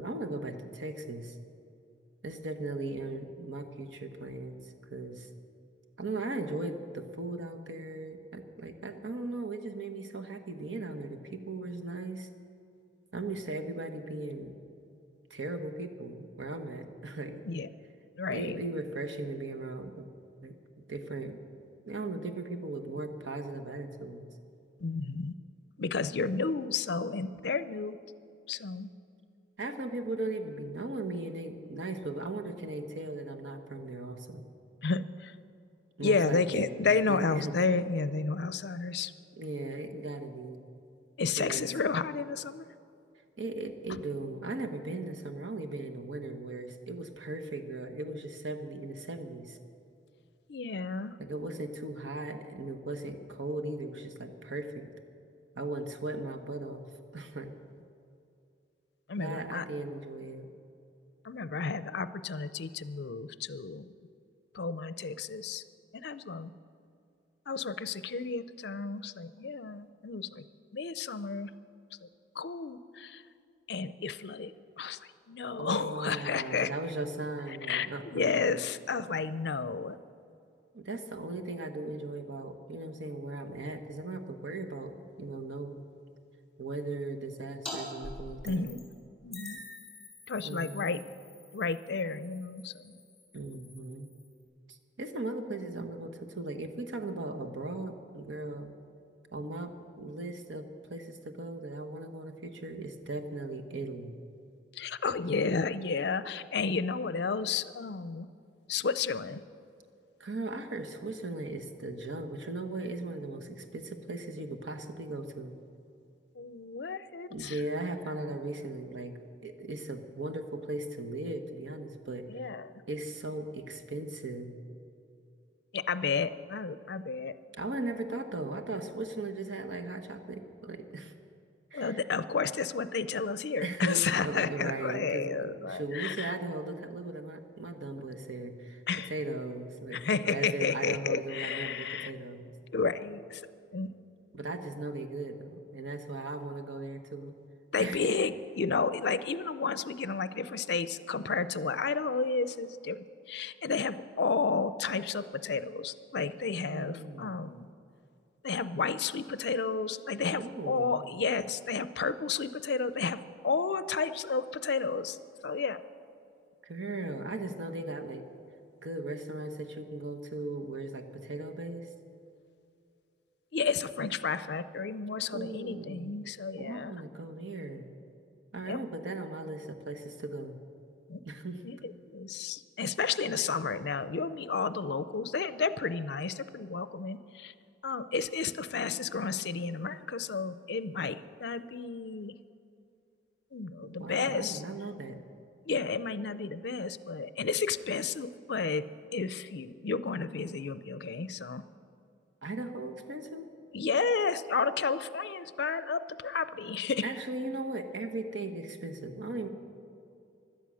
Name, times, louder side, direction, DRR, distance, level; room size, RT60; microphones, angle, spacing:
voice 1, 0.0-1.4 2.2-5.3 6.0-12.3 13.1-14.6 15.3-17.4 18.3-20.1 20.4-21.4 21.9-24.3 29.6-34.4 36.0-36.7 37.1-37.5 39.4-40.6 41.4-41.7 43.4-49.6 51.2-54.9 55.5-56.9 57.1-57.5 59.2-60.5 75.6-78.4 80.7-85.8 86.6-88.7 90.4-91.0 93.3-94.1 94.7-98.7 99.3-104.2 110.2-115.5 117.3-122.3 122.9-124.5 127.6-131.1 131.7-132.0 133.6-138.8 139.1-142.5 144.3-147.3 147.8-148.2 156.6-157.4 160.4-161.0 166.6-168.2 168.8-171.9 175.3-176.1 176.6-177.9 178.5-180.6 181.3-181.6 193.8-195.2 202.4-203.5 207.0-209.5, right 2 dB, 80° right, 5 dB, 1.1 m, -38 dB
voice 2, 18.2-18.6 24.8-25.3 25.8-28.0 28.5-28.9 34.8-35.3 36.0-39.1 41.2-42.7 43.9-44.0 50.5-51.2 59.1-59.6 61.2-63.9 64.5-65.6 65.9-66.5 67.5-70.4 70.7-71.5 72.0-72.1 72.4-73.2 73.7-74.5 74.8-75.0 75.3-76.7 77.7-77.9 78.1-80.0 88.4-88.8 89.2-89.6 90.3-91.1 91.5-93.0 104.7-108.3 108.7-109.4 116.4-117.6 122.3-122.8 125.7-127.3 131.7-136.3 138.9-139.1 139.9-142.1 142.7-143.4 143.7-143.9 147.7-157.7 158.4-163.2 163.4-165.2 165.4-165.8 173.5-176.9 178.7-178.8 181.1-181.2 181.6-187.5 187.8-192.3 193.5-194.6 195.7-198.9 199.1-201.6 203.7-207.1, left 5 dB, 65° left, 15 dB, 0.5 m, -32 dB
sound 1, 87.7-87.8 88.0-88.9 89.3-94.4, left 2 dB, 5° left, 3.9 m, -47 dB
17.0 x 12.0 x 6.3 m, 2.5 s
head